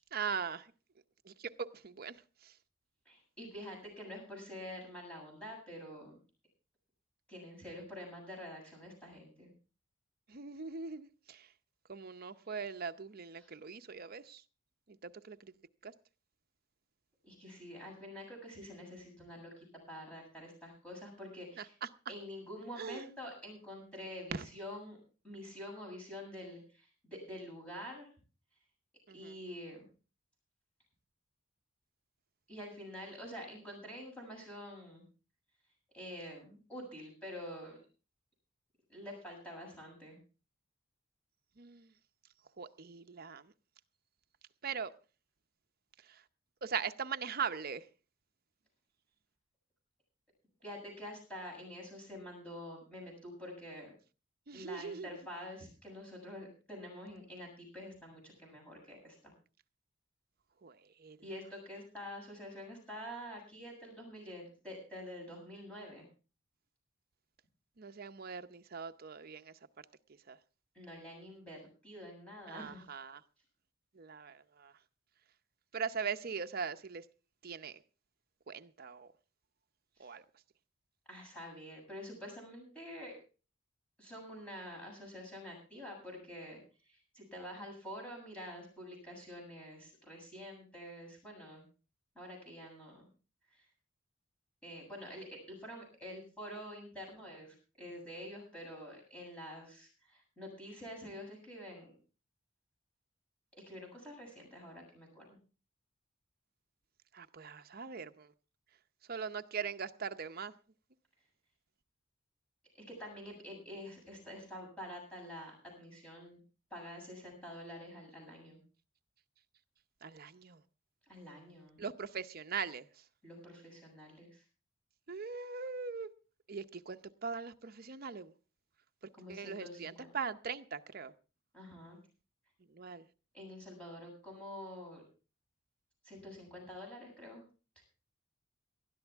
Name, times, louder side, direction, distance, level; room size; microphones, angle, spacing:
voice 1, 0.1-0.7 1.3-2.2 2.4-2.5 10.3-11.5 11.9-14.4 14.9-15.5 15.8-15.9 21.6-21.9 22.8-23.0 24.3-24.4 29.1-29.3 41.6-41.9 42.6-43.4 44.6-44.9 46.1-46.2 46.6-47.8 54.5-55.1 60.6-61.2 67.8-69.5 70.3-70.4 72.5-73.2 74.0-74.7 75.7-77.0 77.4-77.8 78.5-79.1 80.0-80.2 107.1-108.3 109.1-110.5 120.0-120.6 121.8-122.8 125.1-126.1 126.5-128.3 129.3-131.1 132.7-133.0, right 6 dB, 45° right, 0.7 m, -40 dB
voice 2, 3.1-6.2 7.3-9.5 13.4-13.5 17.2-21.8 22.1-25.0 25.2-28.1 29.1-29.9 32.5-35.0 35.9-37.8 38.9-40.2 50.6-53.9 54.5-59.3 61.2-66.0 70.7-72.8 80.0-80.1 81.1-83.2 84.0-91.6 92.1-93.1 93.5-93.7 94.6-101.9 103.5-105.4 112.7-116.4 116.7-118.6 121.1-121.8 123.2-124.4 129.2-130.1 131.5-132.0 133.3-135.0 136.0-137.4 137.8-137.9, equal, 5° left, 7.8 m, -47 dB
19.0 x 13.0 x 3.5 m
head